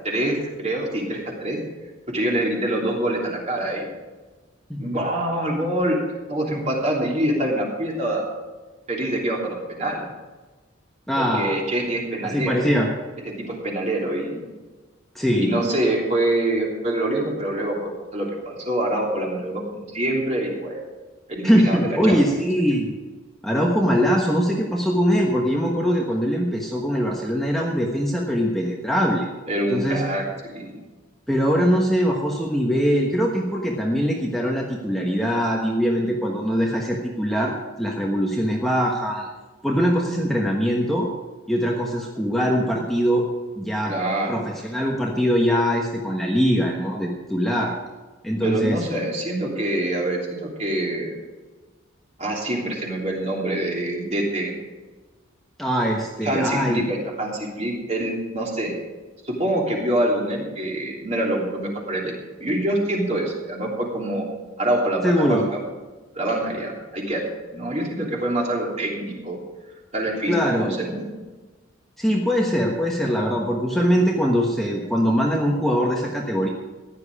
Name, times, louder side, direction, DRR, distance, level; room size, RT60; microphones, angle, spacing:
voice 1, 0.0-1.6 2.1-3.9 4.8-6.0 6.3-8.3 8.9-10.1 11.2-12.6 13.5-14.5 15.4-17.8 18.1-20.8 21.3-22.2 29.5-30.2 30.5-30.7 43.8-44.4 48.4-51.1 52.2-54.5 56.2-58.7 59.2-62.1 62.4-64.2 64.6-65.4 66.1-69.4 69.9-71.0, right 1 dB, 35° right, -2 dB, 3.2 m, -25 dB
voice 2, 11.1-11.6 12.2-12.9 15.1-15.6 21.4-23.0 23.4-29.3 29.7-30.0 31.3-39.3 39.6-41.1 41.5-43.3 43.6-43.9 44.3-47.7 48.2-48.8 55.6-56.9 65.0-65.5 70.3-70.8 72.0-76.5, equal, ahead, -2 dB, 1.3 m, -22 dB
15.5 x 10.5 x 4.9 m, 1.3 s
head